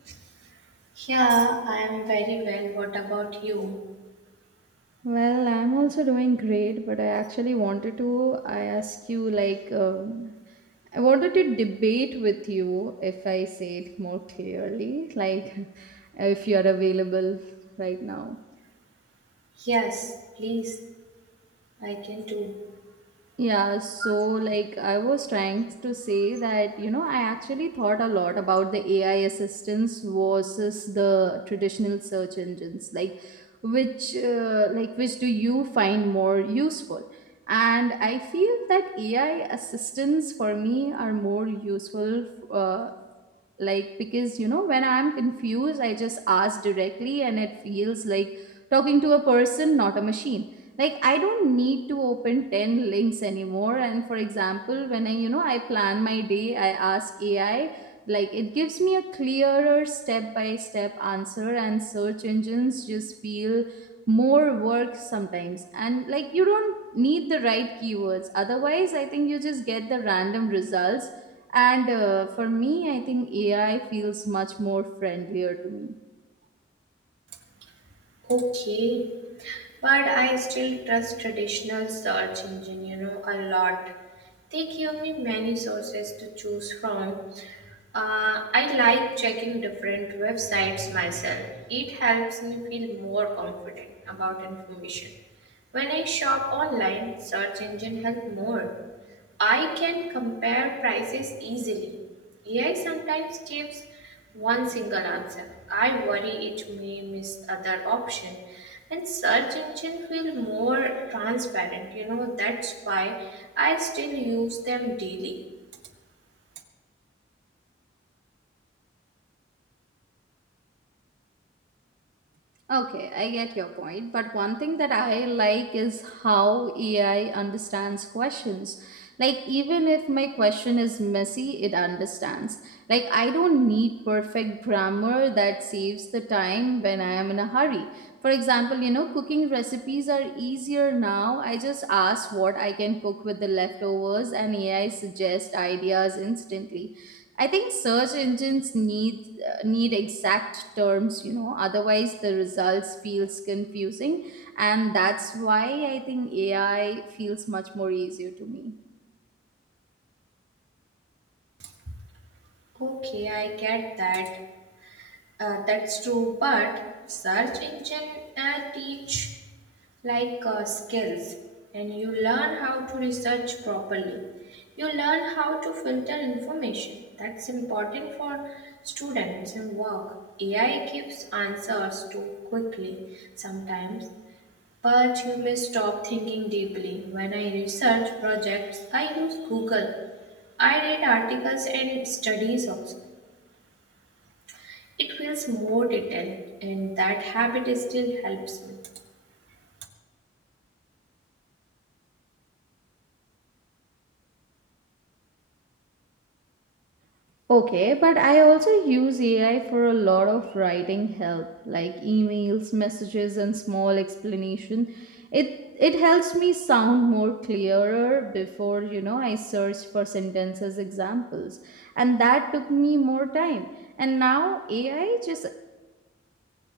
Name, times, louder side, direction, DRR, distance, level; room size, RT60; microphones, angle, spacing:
voice 1, 1.0-3.8 19.6-20.1 20.4-20.8 21.8-22.5 24.0-24.1 78.2-79.0 79.4-83.8 84.5-87.6 87.9-95.1 95.7-98.7 99.4-102.0 102.5-115.4 162.8-164.3 164.8-165.1 165.4-166.7 167.1-169.3 170.0-171.3 171.7-174.2 174.5-180.0 180.4-183.0 183.4-184.0 184.8-189.9 190.6-192.8 194.5-196.4 196.6-198.8, right 3 dB, 80° right, 2 dB, 1.8 m, -27 dB
voice 2, 5.0-10.3 10.9-17.4 17.8-18.4 23.4-37.0 37.5-42.9 43.6-50.4 50.8-71.1 71.5-75.9 122.7-158.7 207.5-215.5 215.7-223.7 224.0-225.5, right 4 dB, 50° right, 8 dB, 0.5 m, -25 dB
22.5 x 18.0 x 2.4 m, 1.3 s
head